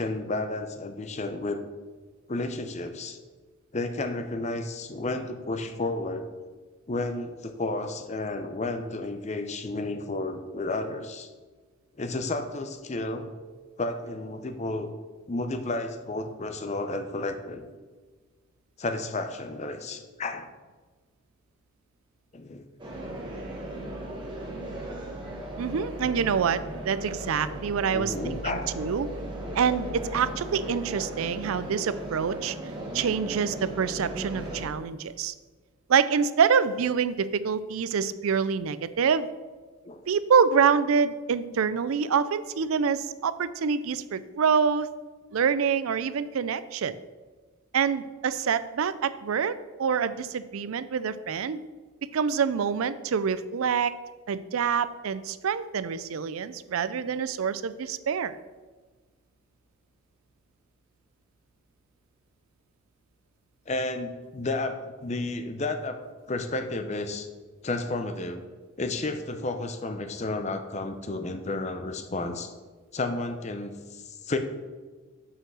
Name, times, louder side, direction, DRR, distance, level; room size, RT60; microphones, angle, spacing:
voice 1, 0.0-1.6 2.3-3.2 3.7-6.3 6.9-11.3 12.0-13.3 13.8-14.9 15.3-17.7 18.8-20.5 22.3-22.6 26.5-26.6 27.9-28.7 39.8-40.0 41.5-41.6 63.7-66.0 66.3-67.3 67.6-68.5 68.8-72.5 72.9-74.4, left 2 dB, 35° left, 8 dB, 0.6 m, -32 dB
sound 1, 22.8-34.7, right 1 dB, 25° right, 1.2 m, -37 dB
voice 2, 25.6-26.6 26.8-29.1 29.5-32.5 32.9-35.3 35.9-39.3 40.1-44.9 45.3-47.0 47.7-51.6 52.1-53.9 54.3-58.4, right 6 dB, 80° right, 15 dB, 0.4 m, -26 dB
5.7 x 5.5 x 6.2 m, 1.4 s
head